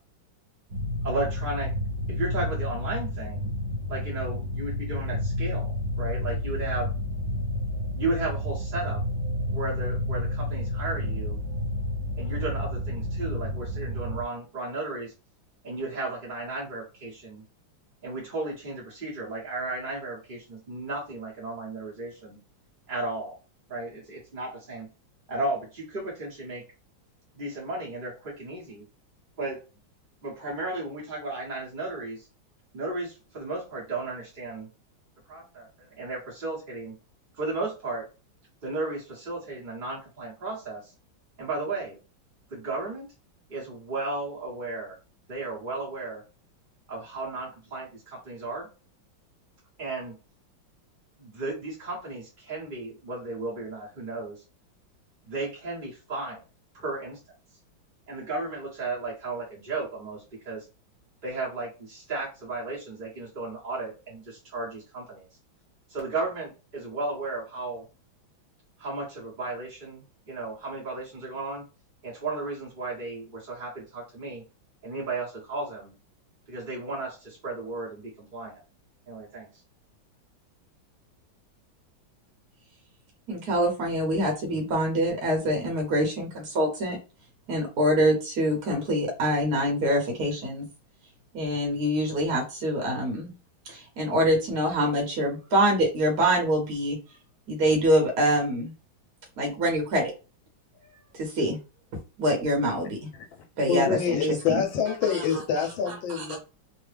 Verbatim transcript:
electronic, if you're talking about the online thing, like, you know, you would be doing at scale, right? Like you would have, you would have a whole setup where the where the companies hire you, and you're doing other things too. Like we're sitting doing raw raw notaries, and you'd have like an I nine verification, and we totally changed the procedure. Like our I nine verification is nothing like an online notarization at all, right? It's it's not the same at all. But you could potentially make decent money, and they're quick and easy. But but primarily when we talk about I nine as notaries, notaries for the most part don't understand the process, and they're facilitating. For the most part, the notary is facilitating the non-compliant process. And by the way, the government is well aware. They are well aware of how non-compliant these companies are. And the, these companies can be, whether they will be or not, who knows, they can be fined per instance. And the government looks at it like kind of like a joke almost, because they have like these stacks of violations. They can just go in the audit and just charge these companies. So the government is well aware of how how much of a violation, you know, how many violations are going on. And it's one of the reasons why they were so happy to talk to me and anybody else who calls them, because they want us to spread the word and be compliant. Anyway, thanks. In California, we had to be bonded as an immigration consultant in order to complete I nine verifications. And you usually have to, um, in order to know how much your bond your bond will be, they do um like run your credit to see what your amount will be. But yeah, that's interesting. Is that something? Is that something?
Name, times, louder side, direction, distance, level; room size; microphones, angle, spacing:
sound 1, 0.7-14.2, left 1 dB, 70° right, 1.5 m, -30 dB
voice 1, 1.0-1.7 2.1-3.5 3.9-6.9 7.9-9.0 9.5-11.4 12.2-15.1 15.6-17.4 18.0-22.4 22.9-23.3 23.7-24.9 25.3-26.6 27.3-28.8 29.4-29.6 30.2-32.3 32.7-34.7 35.3-37.0 37.4-38.1 38.6-40.9 41.4-42.0 42.5-43.1 43.5-45.0 45.3-46.2 46.9-48.7 49.8-50.2 51.2-54.3 55.2-56.5 56.7-57.2 58.1-60.6 61.2-65.3 65.9-67.8 68.8-71.6 72.0-74.4 74.8-75.9 76.5-78.6 79.1-79.5, right 2 dB, 35° right, 0.9 m, -34 dB
voice 2, 83.3-87.0 87.5-90.6 91.3-93.3 93.7-97.0 97.5-98.7 99.4-100.1 101.1-101.6 102.2-103.0 103.6-104.2 104.5-104.6 106.2-106.4, equal, 55° right, 1.3 m, -25 dB
voice 3, 103.1-106.4, left 6 dB, 75° left, 1.4 m, -27 dB
3.3 x 2.2 x 3.3 m
omnidirectional pair, 2.2 m